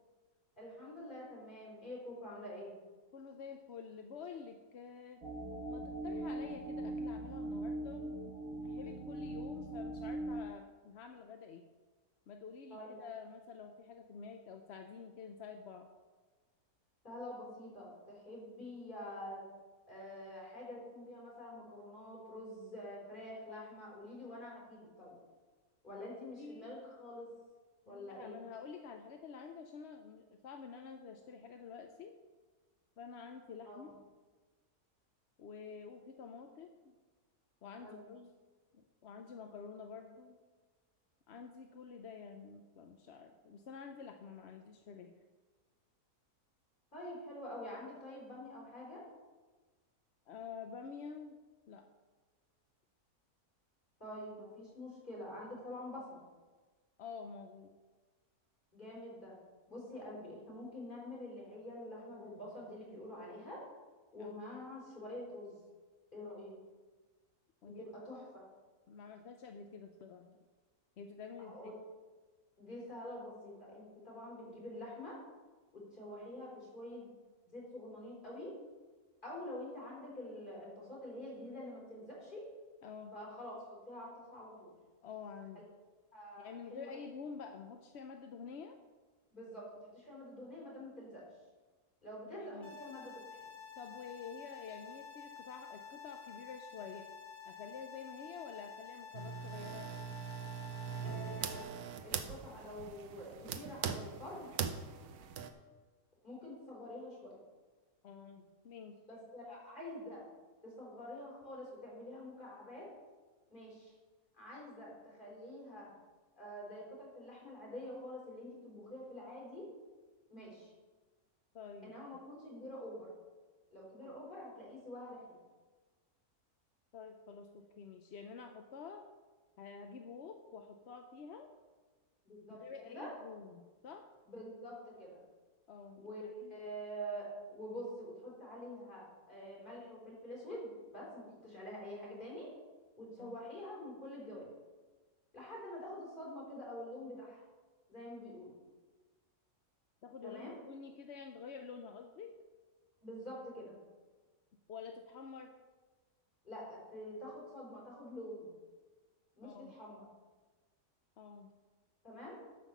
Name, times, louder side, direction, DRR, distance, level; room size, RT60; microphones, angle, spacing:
voice 1, 0.6-2.8 12.7-13.0 17.0-19.4 19.9-25.1 25.8-27.3 27.9-28.4 33.6-33.9 37.8-38.1 46.9-49.0 54.0-56.2 58.7-59.4 59.7-63.6 64.1-65.6 66.1-66.5 67.6-68.5 71.4-71.7 72.6-75.2 75.7-77.1 77.4-78.5 79.2-82.5 83.1-84.7 86.1-87.0 89.3-91.2 92.0-93.5 101.0-101.7 102.0-104.5 106.2-107.4 109.1-110.3 110.6-112.9 113.5-113.9 114.4-115.9 116.4-119.7 120.3-120.7 121.8-123.1 123.7-125.4 132.2-133.1 134.2-135.2 135.9-142.5 143.0-144.5 145.3-147.5 147.9-148.6 150.2-150.6 153.0-153.8 156.4-158.5 159.3-160.0 162.0-162.4, left 1 dB, 30° left, -5 dB, 4.8 m, -47 dB
voice 2, 3.1-5.2 5.7-11.6 12.3-15.9 25.9-26.0 26.4-26.7 27.9-32.2 33.0-33.9 35.4-37.0 37.6-38.3 38.7-40.4 41.3-45.2 50.3-51.4 51.7-51.9 57.0-57.7 64.2-64.4 67.6-67.8 68.2-68.3 68.9-70.4 71.0-71.7 82.8-83.1 85.0-85.6 86.4-88.8 92.4-92.7 93.8-97.1 97.5-99.9 108.0-109.0 121.5-121.9 124.0-124.2 126.9-129.0 129.6-131.5 132.5-134.1 135.7-136.1 136.4-136.5 143.2-143.4 150.0-152.3 154.7-155.5 159.4-159.7 161.2-161.5, left 6 dB, 55° left, 5 dB, 0.8 m, -49 dB
sound 1, 5.2-10.4, right 1 dB, 60° right, 2.3 m, -41 dB
sound 2, 92.6-101.6, left 7 dB, 15° left, 3.3 m, -51 dB
sound 3, 99.1-105.5, right 7 dB, 75° right, 1.3 m, -41 dB
12.5 x 5.8 x 7.0 m, 1.3 s
omnidirectional pair, 1.6 m